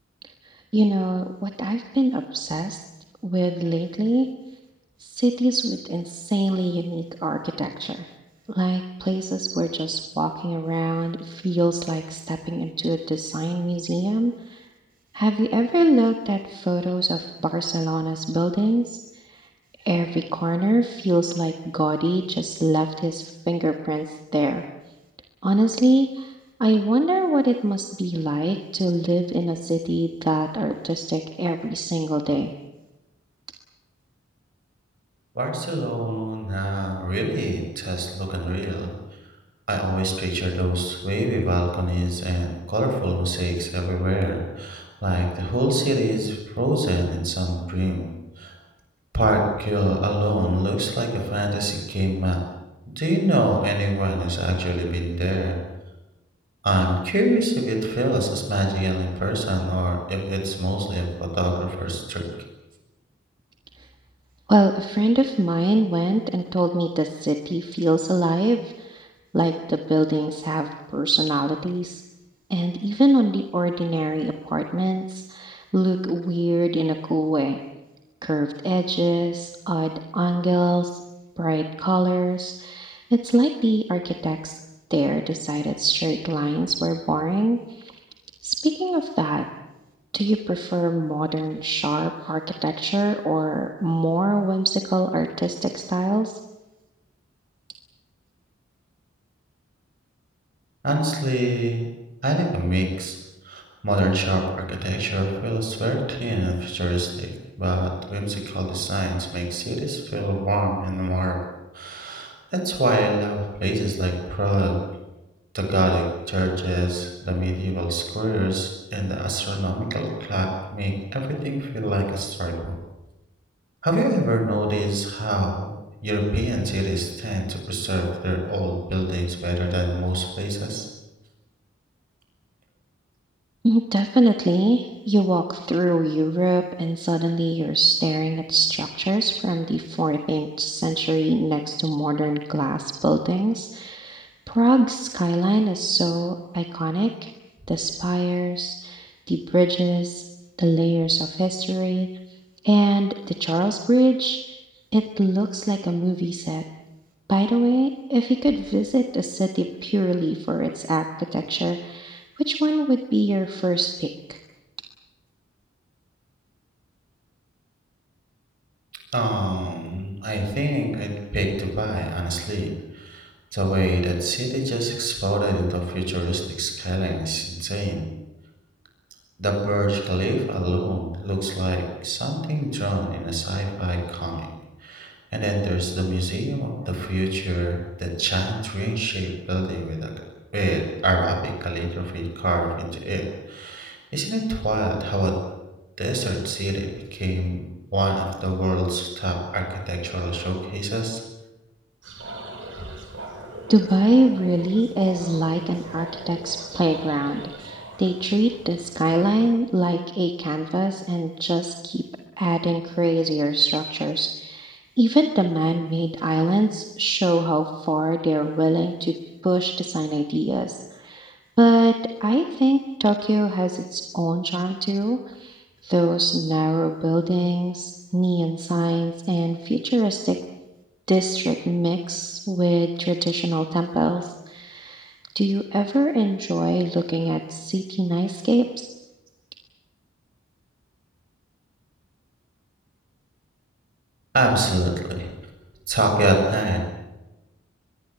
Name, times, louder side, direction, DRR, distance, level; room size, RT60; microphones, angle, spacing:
voice 1, 0.7-2.8 3.2-4.3 5.0-8.1 8.5-14.7 15.1-19.4 19.8-24.6 25.4-26.3 26.6-32.5 64.5-69.1 69.3-72.0 72.5-77.6 78.2-80.9 81.4-84.5 84.9-87.9 88.4-89.4 90.1-96.3 133.6-147.3 147.7-150.2 150.6-152.4 152.6-154.5 154.9-156.6 157.3-164.4 203.7-212.0 212.4-219.1 219.4-221.9 222.2-230.4 231.1-238.9, right 1 dB, 25° right, 6 dB, 1.4 m, -23 dB
voice 2, 35.3-38.9 39.7-48.1 48.4-48.6 49.1-52.4 52.9-55.6 56.6-62.3 100.8-101.9 102.2-103.2 103.4-111.4 111.7-114.8 115.5-122.7 123.8-125.7 126.0-130.9 169.1-178.1 179.4-184.5 184.8-190.1 190.5-195.3 196.0-197.7 197.9-201.2 202.8-202.9 244.3-245.3 245.9-246.8, right 1 dB, 45° right, 4 dB, 7.6 m, -25 dB
sound 1, 202.0-209.5, right 1 dB, 90° right, 7.9 m, -38 dB
24.0 x 22.0 x 8.9 m, 0.99 s
head